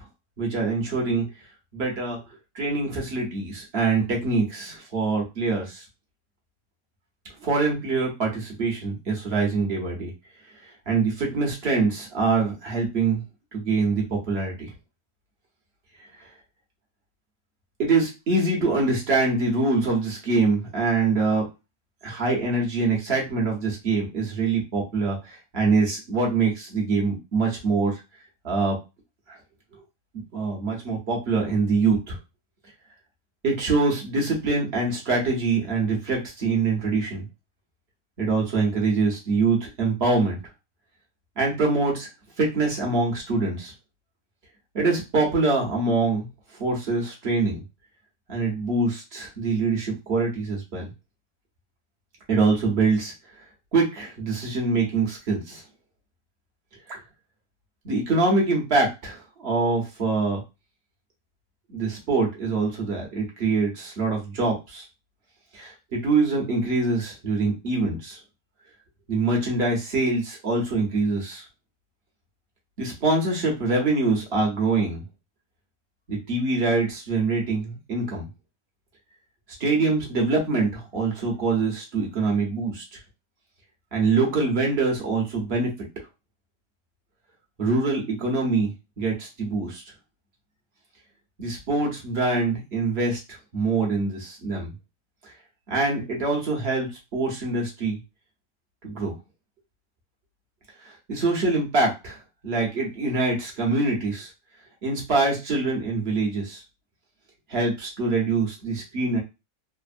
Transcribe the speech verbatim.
which are ensuring better training facilities and techniques for players. Foreign player participation is rising day by day, and the fitness trends are helping to gain the popularity. It is easy to understand the rules of this game, and uh, high energy and excitement of this game is really popular and is what makes the game much more uh, uh, much more popular in the youth. It shows discipline and strategy and reflects the Indian tradition. It also encourages the youth empowerment and promotes fitness among students. It is popular among forces training, and it boosts the leadership qualities as well. It also builds quick decision making skills. The economic impact of uh, this sport is also there. It creates a lot of jobs. The tourism increases during events. The merchandise sales also increases. The sponsorship revenues are growing. The T V rights generating income. Stadiums development also causes to economic boost, and local vendors also benefit. Rural economy gets the boost. The sports brand invest more in this them, and it also helps sports industry to grow. The social impact, like it unites communities, inspires children in villages, helps to reduce the screen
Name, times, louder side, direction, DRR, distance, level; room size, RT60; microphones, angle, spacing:
voice 1, 0.4-1.3 1.7-2.2 2.5-5.8 7.4-10.1 10.9-13.2 13.5-14.7 16.2-16.3 17.8-21.4 22.0-28.0 28.4-28.8 29.3-29.4 30.3-32.2 33.4-37.2 38.2-40.4 41.4-42.1 42.4-43.7 44.7-46.3 46.6-47.6 48.3-50.9 52.3-53.1 53.7-55.6 56.9-57.0 57.8-60.4 61.7-64.8 65.5-68.2 69.1-71.4 72.8-75.0 76.1-78.3 79.6-83.0 83.9-85.7 87.6-88.7 89.0-89.8 91.4-94.7 95.2-95.3 95.7-98.0 98.8-99.1 100.8-102.2 102.4-104.3 104.8-106.6 107.5-109.2, right 3 dB, 45° right, -1 dB, 0.9 m, -24 dB
3.4 x 2.0 x 2.5 m, 0.26 s
omnidirectional pair, 1.9 m